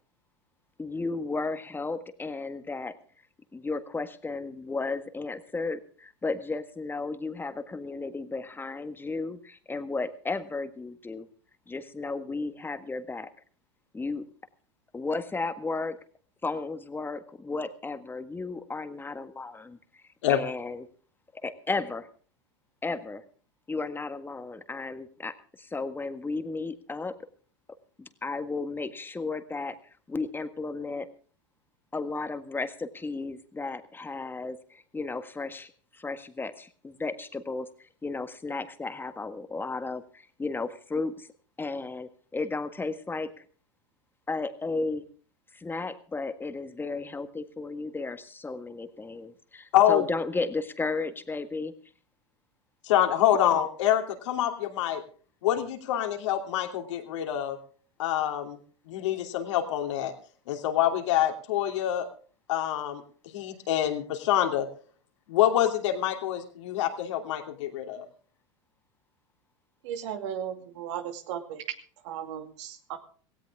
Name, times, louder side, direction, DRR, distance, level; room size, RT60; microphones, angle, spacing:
voice 1, 0.8-3.0 3.5-11.3 11.7-13.3 13.9-14.2 14.9-16.0 16.4-20.0 20.3-20.9 21.3-22.1 22.8-23.2 23.7-27.1 28.0-29.8 30.1-31.1 31.9-41.3 41.6-43.5 44.3-45.0 45.5-51.7, left 3 dB, 15° left, 10 dB, 1.6 m, -34 dB
voice 2, 49.7-50.1 52.8-55.0 55.4-57.6 58.0-58.6 58.9-60.1 60.5-62.1 62.5-63.0 63.3-64.7 65.3-68.0, left 11 dB, 70° left, 4 dB, 2.9 m, -26 dB
voice 3, 69.8-71.6 72.0-73.0, right 9 dB, 65° right, 7 dB, 2.4 m, -36 dB
17.5 x 16.5 x 3.6 m, 0.43 s
hypercardioid pair, 95°, 16 cm